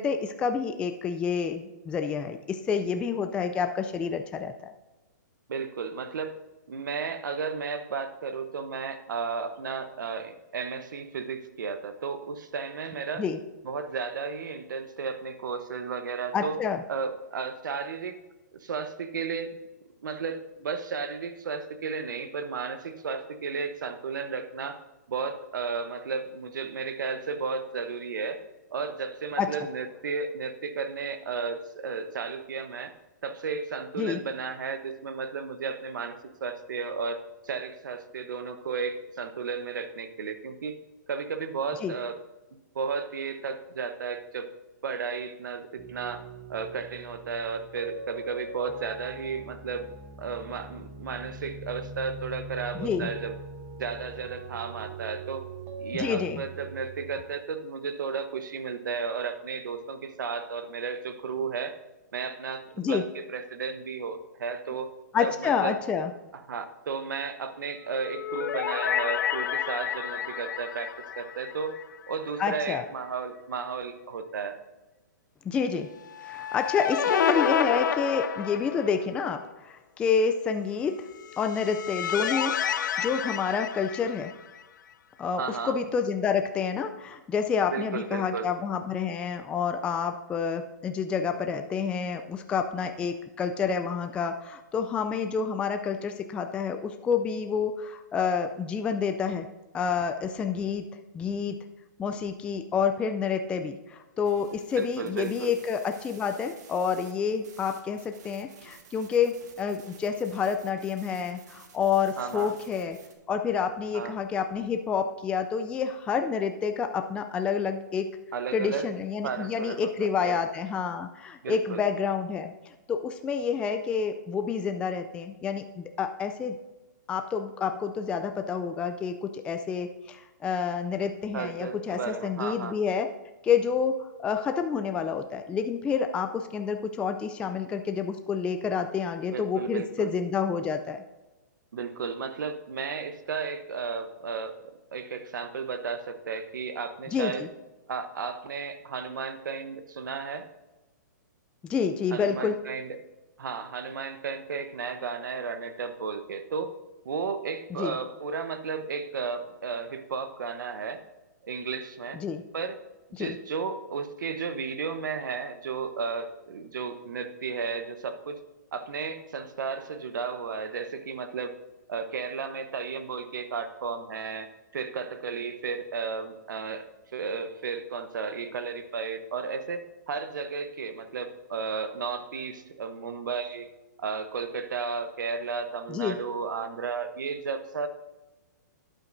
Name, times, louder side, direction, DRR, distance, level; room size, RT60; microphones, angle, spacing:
voice 1, 0.0-4.7 13.2-13.4 16.3-16.8 29.4-29.5 34.0-34.2 41.8-41.9 52.7-53.1 55.9-56.4 62.8-63.0 65.1-66.1 72.4-72.8 75.5-75.9 76.2-81.1 81.4-84.3 85.2-99.5 99.7-100.9 101.1-101.6 102.0-113.0 113.3-118.1 118.5-122.5 122.9-126.6 127.1-133.1 133.4-141.0 147.1-147.5 151.6-152.6 157.7-158.0 162.1-162.4 163.1-163.4 185.9-186.2, left 6 dB, 10° left, 6 dB, 0.3 m, -28 dB
voice 2, 5.5-6.4 6.7-13.2 13.6-16.6 16.9-18.2 18.5-19.6 20.0-24.8 25.1-28.4 28.7-32.9 33.2-40.8 41.1-42.2 42.7-44.5 44.8-49.9 50.2-53.3 53.8-55.5 55.8-61.8 62.1-64.9 65.2-65.8 66.3-71.8 72.1-74.6 85.4-85.8 87.7-88.5 104.8-105.5 112.2-112.5 113.9-114.1 118.3-118.9 119.2-120.4 121.4-121.8 131.3-132.7 139.3-140.1 141.7-144.6 144.9-147.5 147.9-150.5 152.1-153.0 153.4-156.7 157.0-161.0 161.4-162.2 162.5-162.8 163.2-168.4 168.7-171.6 171.9-176.9 177.1-183.7 184.0-187.9, right 5 dB, 80° right, 10 dB, 1.0 m, -33 dB
sound 1, 45.8-57.2, right 3 dB, 20° right, 0.9 m, -42 dB
sound 2, 67.8-72.1 72.4-72.5 76.1-79.2 81.2-84.6, left 8 dB, 80° left, 0.5 m, -30 dB
sound 3, 104.2-113.1, right 6 dB, 65° right, 1.6 m, -53 dB
12.0 x 8.8 x 2.6 m, 1.1 s
hypercardioid pair, 145°, 10 cm